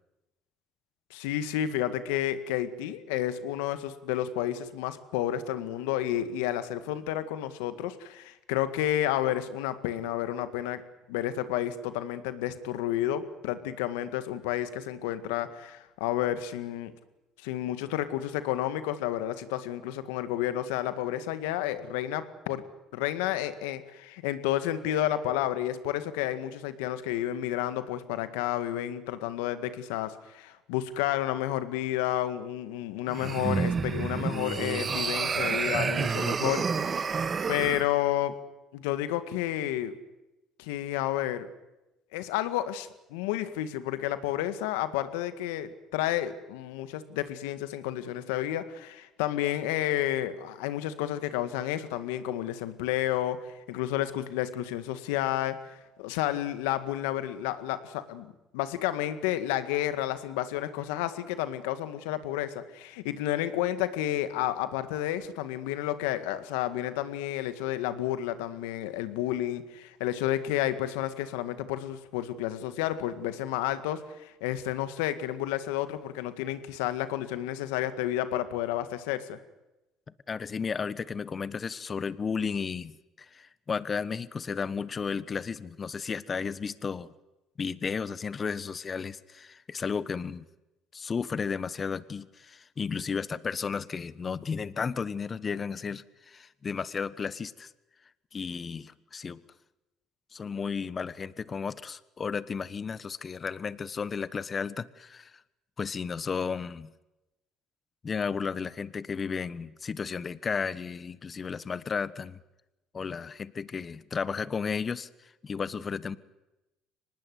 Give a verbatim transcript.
Sí, sí, fíjate que, que Haití es uno de esos de los países más pobres del mundo y, y al hacer frontera con nosotros, creo que, a ver, es una pena, a ver, una pena ver este país totalmente destruido. Prácticamente es un país que se encuentra, a ver, sin, sin muchos recursos económicos, la verdad, la situación incluso con el gobierno, o sea, la pobreza ya eh, reina por, reina eh, eh, en todo el sentido de la palabra y es por eso que hay muchos haitianos que viven migrando pues para acá, viven tratando de de quizás buscar una mejor vida, un- un- una mejor, expe- una mejor eh, vivencia de vida en este lugar. Pero yo digo que, que, a ver, es algo es muy difícil porque la pobreza, aparte de que trae muchas deficiencias en condiciones de vida, también eh, hay muchas cosas que causan eso también, como el desempleo, incluso la, exclu- la exclusión social. O sea, la vulnerabilidad, la- la- o sea, básicamente la guerra, las invasiones, cosas así que también causan mucha la pobreza. Y tener en cuenta que a- aparte de eso también viene lo que, o sea, viene también el hecho de la burla también, el bullying, el hecho de que hay personas que solamente por su, por su clase social, por verse más altos, este, no sé, quieren burlarse de otros porque no tienen quizás las condiciones necesarias de vida para poder abastecerse. Ahora sí, mira, ahorita que me comentas eso sobre el bullying y bueno, acá en México se da mucho el clasismo. No sé si hasta hayas visto videos así en redes sociales. Es algo que mm, sufre demasiado aquí. Inclusive hasta personas que no tienen tanto dinero llegan a ser demasiado clasistas. Y sí, son muy mala gente con otros. Ahora te imaginas los que realmente son de la clase alta, pues si no son. Llegan a burlar de la gente que vive en situación de calle, inclusive las maltratan, o la gente que trabaja con ellos, igual sufre tem-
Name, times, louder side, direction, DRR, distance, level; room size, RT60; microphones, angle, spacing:
voice 1, 1.1-10.8 11.1-16.9 17.4-22.6 22.9-37.0 37.5-38.4 38.7-39.9 40.6-41.5 42.1-53.4 53.7-79.4, left 12 dB, 85° left, 11 dB, 1.9 m, -31 dB
sound 1, 33.1-37.9, right 5 dB, 35° right, 2.0 m, -29 dB
voice 2, 80.3-87.1 87.6-90.5 90.9-97.7 98.3-99.4 100.3-105.4 105.8-106.9 108.0-112.4 112.9-116.2, left 5 dB, 35° left, 17 dB, 1.3 m, -33 dB
24.5 x 19.5 x 9.6 m, 0.97 s
supercardioid pair, 80°, 0 cm